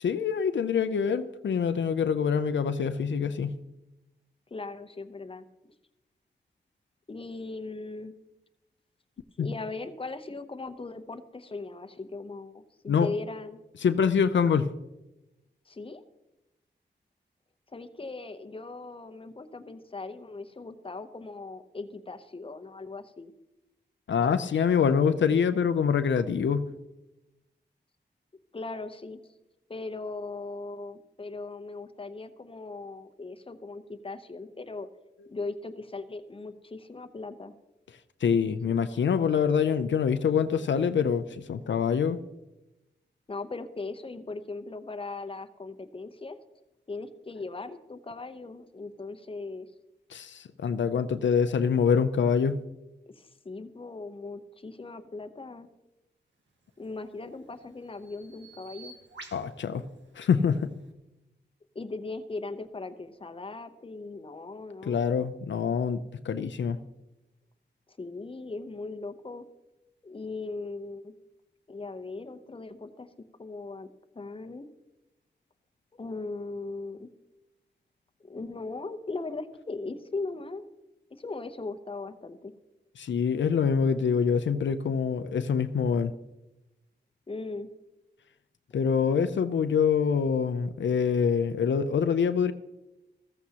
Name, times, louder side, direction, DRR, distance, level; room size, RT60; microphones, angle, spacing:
voice 1, 0.0-3.6 9.4-9.5 12.9-13.1 13.8-14.7 24.1-26.7 38.2-42.2 50.1-52.6 59.3-59.8 60.2-60.7 64.9-66.8 83.0-86.1 88.7-92.5, left 6 dB, 85° left, 11 dB, 0.5 m, -25 dB
voice 2, 4.5-5.7 7.1-8.1 9.4-13.6 15.7-16.0 17.7-23.3 28.5-29.2 29.7-34.9 35.3-37.5 43.3-46.4 46.9-49.7 53.2-55.7 56.8-58.9 61.7-65.0 65.3-65.4 68.0-69.4 70.0-71.1 71.7-73.1 73.4-73.9 74.1-74.7 76.0-77.1 78.2-80.6 81.1-82.5 87.3-87.7, left 3 dB, 30° left, 8 dB, 0.8 m, -39 dB
Bird vocalization bird call bird song, 56.7-60.9, right 3 dB, 80° right, 1.6 m, -52 dB
14.5 x 14.0 x 2.9 m, 0.98 s
wide cardioid pair, 80°, 19 cm